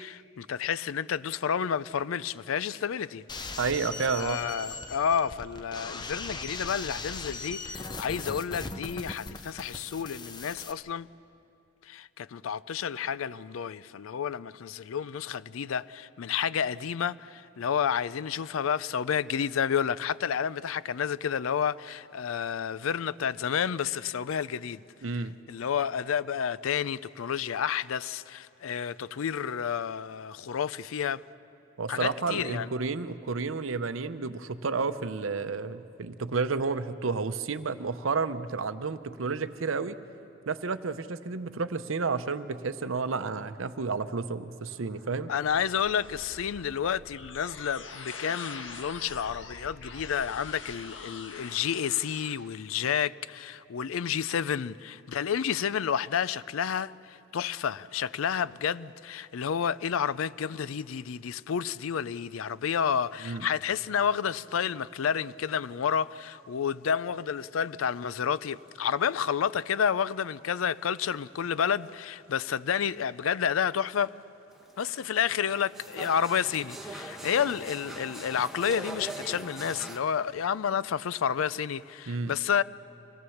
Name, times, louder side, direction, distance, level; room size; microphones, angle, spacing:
voice 1, 0.0-3.2 4.2-11.1 11.9-24.8 25.5-31.2 31.9-32.7 45.3-74.1 74.8-82.6, left 7 dB, 90° left, 0.4 m, -30 dB
sound 1, 3.3-10.7, left 3 dB, 20° left, 0.7 m, -39 dB
voice 2, 3.6-4.4 25.0-25.4 31.8-40.0 40.5-45.3 63.2-63.5 82.1-82.3, right 4 dB, 80° right, 0.7 m, -31 dB
sound 2, 44.7-52.4, left 4 dB, 70° left, 1.3 m, -44 dB
sound 3, 74.5-80.0, right 2 dB, ahead, 1.2 m, -42 dB
25.0 x 17.5 x 7.1 m
head